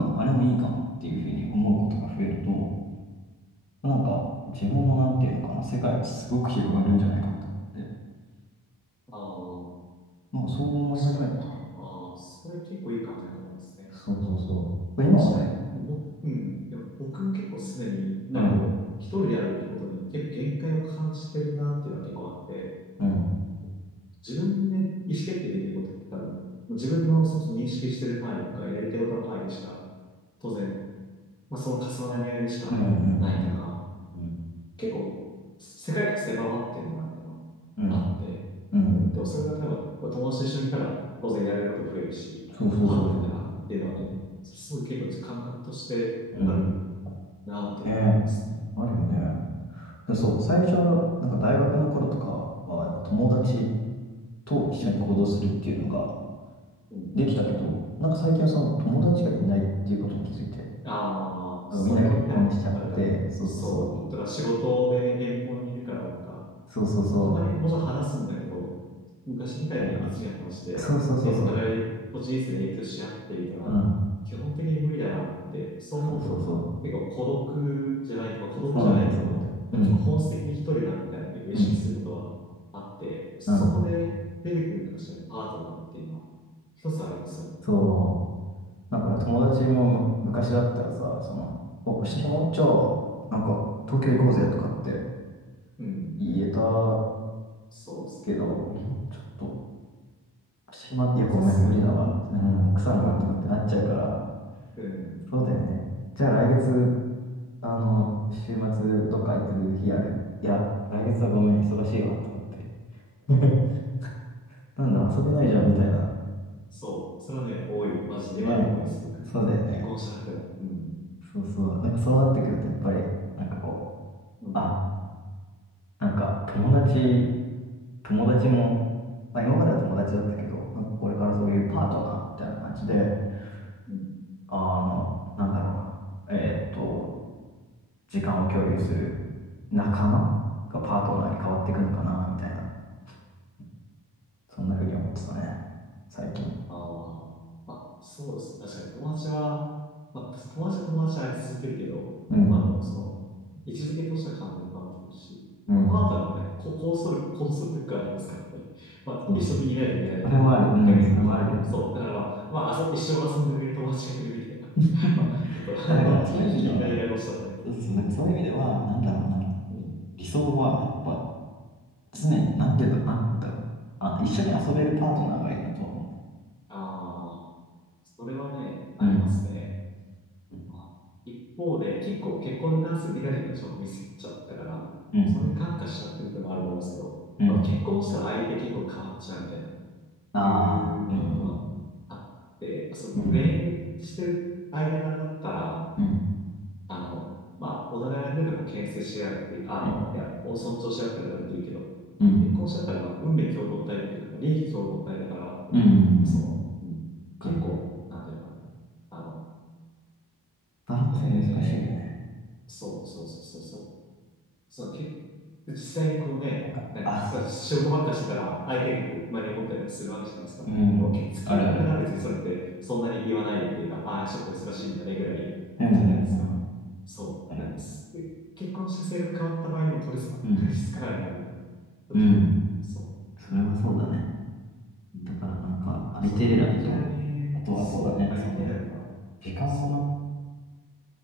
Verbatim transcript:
あれもいいかもっていうふうに思うことが増えると、なんか自分のなんていうのかな、世界がすごく広がるんじゃないかと思って、ああ、なんかそう思い始めた。ああ、それ結構いいかもねと思いますね。そうそうそう。今はね、ぼうん。でも僕も結構すでに、なんかこう、一人でやるってことに結構限界を感じてるなっていうのは結構あって、うん、自分で意思決定できることって多分、自分のその認識してる範囲とか、やりたいことの範囲でしか、当然、まあ、その重なり合いでしかうん、ないから、うん、結構、世界が狭まってるなっていうのうん、があって、うん、でもそれが多分、友達と一緒にいたら当然やれること増えるし、そうそうハードルがっていうのはね、すごい結構感覚としてあるなって思いますね。あるよね。でそう、最初、なんか大学の頃とかは、やっぱ友達と一緒に行動するっていうのがうん。できたけど、なんか最近はその友達がいないっていうことに気づいて、ああ、あのみんな結それはね、婚しちゃっあれだ。て、そうそうそう。だから仕事で遠方にいるからなんか、そうそうたまにそもちろん話すんだけど、昔みたいに熱い話しう。て、そうそうそうね、おそう。互いこう人生で影響し合っていたら、うん。基本的に無理だなって、そう思そううそうと、そ結構孤独じゃない、まあ、孤う。独じゃないけど、うん。本質的に一人だみたいなのを意識うん。することはあって、うん。そこで出てくるかもしれないパートナーっていうのは一つありますよね。そう。なんか友達もむ昔だったらさ、その、お、明日もじゃあ、なんか東京行こうぜとかってうん。言えたそうですけど、ちょっと、明日いやごめん、無理だわ。うん、奥さんがとかってなっちゃうから、うん。そうだよね。じゃあ来月、あの、週末どっか行く日あるいや、来月はごめん、忙しいわ、と思って。なんだ、遊べないじゃん、みたいな。そう。それはね、多い。マジで今でも多いです、僕。そうだよ結ね。婚しなくても。うん。そうそう。なんかそうなってくると、やっぱり、なんかこう、うあ、ん。なんか友達、友達も、まあ今までは友達だったけど、なんかこれからそういうパートナーみたいな感じで、うん。あの、なんだろうな、えーっと、時間を共有する仲間がパートナーに変わっていくのかな、みたいな、そんな風に思ってたね、最近。ああ、あ、そうですね。確かに友達は、まあ、友達は友達は愛し続けるけど、まあ、あうん、の、その、位置づけとしては完全に変わってくるし、まあ、パーうん。トナーもね、こう、こうする、こうする時がありますから、やっぱり。まあ、一そうそう。緒にいないといけないそれもある。ういっかげつん、それに一回。もあるよ。そう。だからまあ、まあ、あそ一緒に遊んでくれる友達がいるみたいな。まあ、ちょっと、だかまあ、らそういう意味では、気になり合いをしたらね。そうそう、なんかそういう意味では、なんだろうな、うん。理想はやっぱ常に、なんていうか、なんだろう、あ、一緒に遊べるパートナーがいいなと思ああ、それはね、う。うありますん。ね。まあ、一方で、結構結婚に関するリアリティがちょっと見せちゃったから、うん。それに感化しちゃってるってのもあると思うんですけど、まあ、うん。結婚したら相手結構変わっちゃうみたいな、ああ、いうのがうん。あって、そのうん。恋愛してる間柄だったら、うん。あの、まあ、お互いのルールも牽制し合って、あの、いや、尊重し合ってるからって言うけど、うん。結婚しちゃったら、まあ、運命共同体っていうか、利益共同体だから、うん。うん。その、うん、結構、なんていうのかな、あの、バランス難しいよえね。ー、そうそうそうそうそう、そのけ実際にこうね、なんか、なんかあ、さ仕事ばっかしてたら、相手にこう、まあ、思ったりするわけじゃないですか。うもうん。付きあ合いるある。方が別にそれってそんなに言わないっていうか、ああ、ちょっと忙しいんだねぐらいうん。じゃないですか。うん。そう。なんです。で結婚して性格変わった場合にも取りうん。つかないなるう時も、ん。そそれはそうだね。う。うん。だからなんか、相そう、手選びと、あね、とはそうだね、そそう、相手の、選びは、時間もな、そう。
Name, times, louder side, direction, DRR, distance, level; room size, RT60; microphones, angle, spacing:
voice 1, 0.0-2.7 3.8-4.2 4.5-7.9 10.3-11.3 13.9-14.7 15.0-15.4 18.3-18.6 23.0-23.3 32.7-33.4 34.1-34.3 37.8-38.0 38.7-39.0 42.5-43.3 46.3-46.6 47.8-48.2 48.8-49.3 49.8-53.7 54.5-56.1 57.1-60.6 61.7-62.0 62.3-62.5 62.9-63.8 66.7-67.4 69.8-69.9 70.7-71.5 73.6-73.9 76.5-76.6 78.7-79.3 79.7-80.0 81.5-81.7 83.5-83.7 87.6-88.2 88.9-91.5 91.9-92.9 93.3-93.6 93.9-95.0 96.2-97.0 98.3-99.5 100.7-103.1 103.5-104.2 105.3-105.8 106.2-106.9 107.6-110.1 110.4-110.6 110.9-112.1 112.5-112.7 113.3-113.5 114.0-114.1 114.8-116.1 118.4-118.6 119.3-119.9 121.3-123.0 123.4-123.8 124.5-124.7 126.0-127.2 128.0-128.7 129.3-133.6 134.5-135.0 135.4-135.9 136.3-137.0 138.1-139.1 139.7-140.2 140.7-142.6 144.6-145.6 146.1-146.5 152.3-152.6 155.7-156.0 159.3-159.4 160.2-161.7 164.8-166.9 167.6-169.4 170.2-171.2 172.1-173.5 174.0-176.0 179.0-179.2 180.5-180.6 185.1-185.4 187.4-187.6 190.3-191.6 193.1-193.4 196.0-196.2 199.8-199.9 202.2-202.4 205.7-206.5 207.4-207.6 210.9-212.1 217.0-217.3 220.6-221.0 221.5-221.8 225.8-226.5 227.5-227.7 230.4-230.6 232.1-232.5 233.4-234.2 235.4-237.0 237.6-238.7 239.4-240.0, equal, 40° left, -4 dB, 1.5 m, -24 dB
voice 2, 9.1-9.8 10.9-14.0 15.1-18.7 19.0-22.7 24.2-26.4 26.7-29.8 30.4-30.8 31.5-32.8 33.2-33.8 34.8-35.1 35.6-37.4 37.9-38.4 38.9-42.5 42.8-44.1 44.4-46.2 46.4-46.7 47.0-47.1 47.5-48.7 49.1-49.4 54.8-55.1 56.9-57.2 60.8-63.1 63.4-66.5 67.1-68.7 69.3-70.9 71.2-73.7 74.3-76.4 76.8-79.4 79.7-82.3 82.7-84.2 84.4-86.2 86.8-87.5 88.9-89.1 92.0-92.2 95.8-96.1 97.7-98.3 101.4-102.1 103.0-103.5 104.8-105.2 116.7-119.3 119.7-120.9 124.4-124.6 131.6-131.7 133.9-134.0 146.7-147.3 147.7-149.6 150.1-152.2 152.5-153.2 153.6-155.5 155.7-160.5 160.8-161.4 161.7-164.6 164.9-167.6 167.8-168.2 169.7-170.0 172.1-172.3 176.7-177.5 178.2-179.7 180.7-180.9 181.3-184.9 185.3-187.2 187.5-189.7 190.4-191.6 192.1-192.2 192.6-194.4 194.7-195.8 196.9-197.3 197.6-201.9 202.4-205.6 206.3-207.1 207.4-207.8 208.1-208.6 209.1-209.4 211.1-211.9 212.7-213.9 214.7-215.1 215.7-216.6 216.9-220.7 221.0-225.5 226.0-226.5 227.1-228.3 228.6-231.6 232.1-232.4 232.9-233.1 233.5-233.7 235.1-235.3 236.0-239.1 239.7-240.0, equal, 10° left, -5 dB, 1.3 m, -31 dB
6.7 x 5.8 x 2.7 m, 1.4 s
wide cardioid pair, 70°, 40 cm